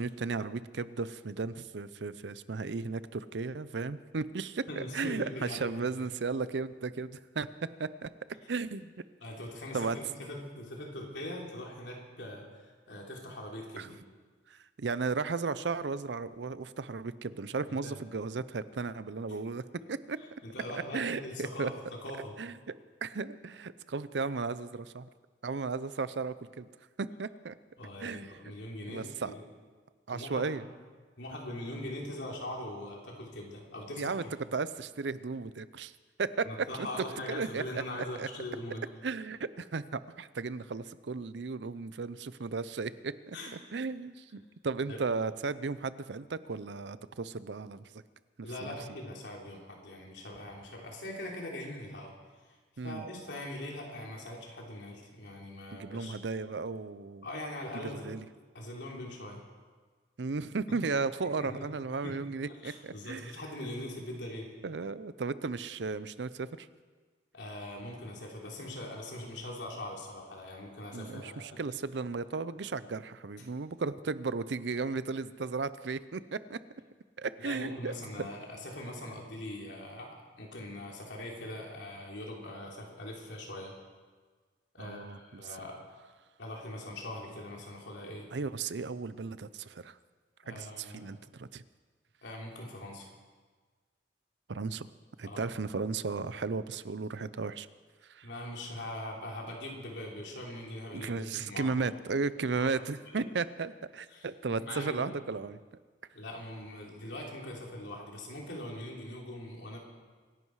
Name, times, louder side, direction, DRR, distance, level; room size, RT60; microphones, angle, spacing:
voice 1, 0.0-8.1 8.5-8.9 9.7-10.0 13.8-13.9 14.5-20.2 20.7-21.7 22.1-22.7 23.0-25.1 25.4-26.7 27.0-27.6 28.0-28.3 28.9-29.3 30.1-30.6 34.0-34.2 34.5-35.9 36.2-36.9 37.3-37.6 38.2-38.3 39.0-43.4 43.7-47.9 48.6-48.8 52.8-53.0 55.7-57.3 57.8-58.3 60.2-63.3 64.6-66.7 70.9-76.6 77.2-77.9 78.2-78.3 84.8-85.6 88.3-90.0 90.5-91.6 94.5-94.9 95.2-97.7 98.1-98.3 100.9-105.6, right 4 dB, 80° right, 15 dB, 0.6 m, -35 dB
voice 2, 4.7-6.1 9.2-14.0 17.7-18.0 20.2-22.3 27.8-29.4 30.1-30.7 31.2-34.3 36.4-38.8 43.3-43.5 44.9-45.0 48.4-52.1 52.5-56.1 57.2-58.2 58.5-59.4 61.4-61.6 62.0-62.2 62.5-64.5 67.3-71.6 77.4-80.1 80.4-83.7 84.7-85.8 86.4-88.3 90.4-91.2 92.2-93.1 95.2-95.5 98.2-101.7 102.6-102.7 103.0-103.2 104.1-105.0 106.1-109.8, left 1 dB, 80° left, -1 dB, 3.4 m, -42 dB
25.5 x 11.0 x 4.8 m, 1.4 s
head